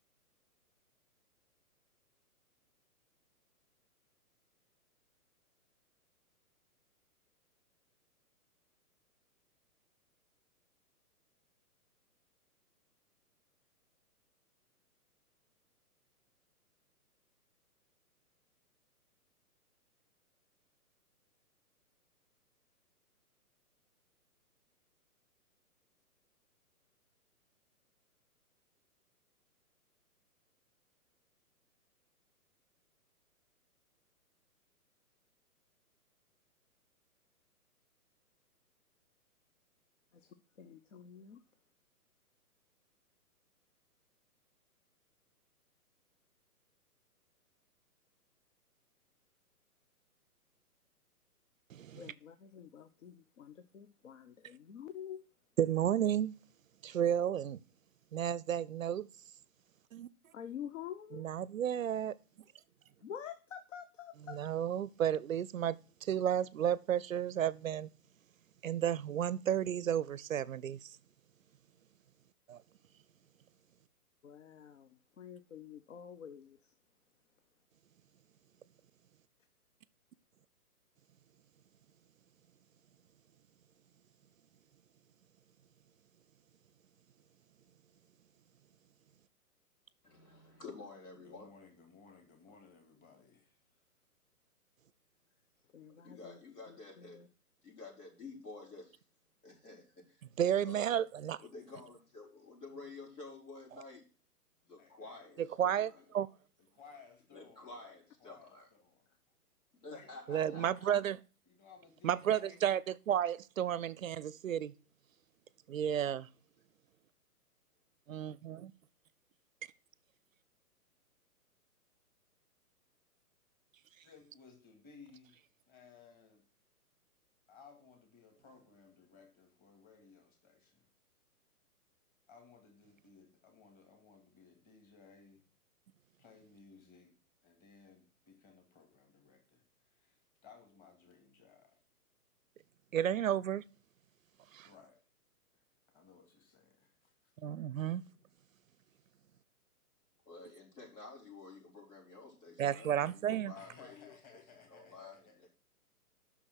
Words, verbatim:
San Antonio. And wealthy, wonderful Wanda. Good morning, Trill and NASDAQ notes. Are you home? Not yet. What? No, but at least my two last blood pressures have been in the one thirties over seventies. Wow. Praying for you always. Good morning, everyone. Good morning, good morning, good morning, everybody. You got, you got that, that you got that deep voice. That's Barry Mann. What they call it? What the radio shows was at night? The Quiet. The Quiet Storm. The Quiet Storm. The Quiet Storm. Look, my brother, my brother started the Quiet Storm in Kansas City. Yeah. Mm-hmm. Was to be, and I want to be a program director for a radio station. I wanted to be, a, I wanted, I wanted to be a D J, play music, and then become a program director. That was my dream job. It ain't over. Right. I know what you're saying. Mm-hmm. Well, in technology world, you can program your own station. That's what I'm saying.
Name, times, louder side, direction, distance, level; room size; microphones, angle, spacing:
voice 1, 40.6-41.4 51.9-55.2 60.3-61.3 63.0-64.5 74.2-76.7 95.7-96.4 96.7-97.3, left 9 dB, 55° left, 0.9 m, -48 dB
voice 2, 51.7-52.1 55.6-56.3 56.8-57.6 58.1-59.1 59.9-60.1 61.2-62.1 64.3-67.9 68.6-70.9 72.5-72.6 100.4-101.4 105.4-106.3 110.3-111.2 112.0-114.7 115.7-116.3 118.1-118.7 142.9-143.6 144.5-144.7 147.4-148.0 152.6-153.5, right 10 dB, 60° right, 0.6 m, -32 dB
voice 3, 90.0-91.5 96.0-97.2 97.6-99.0 99.4-101.0 101.4-104.0 104.6-106.0 107.3-108.7 109.8-110.9 150.3-153.0 153.3-154.1 154.7-155.5, left 3 dB, 80° left, 4.9 m, -51 dB
voice 4, 91.1-93.6 104.8-105.3 106.7-109.2 109.9-110.6 111.5-112.6 124.0-126.4 127.5-130.9 132.3-135.4 136.2-137.2 137.4-141.8 144.6-145.0 145.9-147.3 153.5-155.5, left 5 dB, 20° left, 2.3 m, -60 dB
8.5 x 6.2 x 6.1 m
figure-of-eight pair, 135°, 46 cm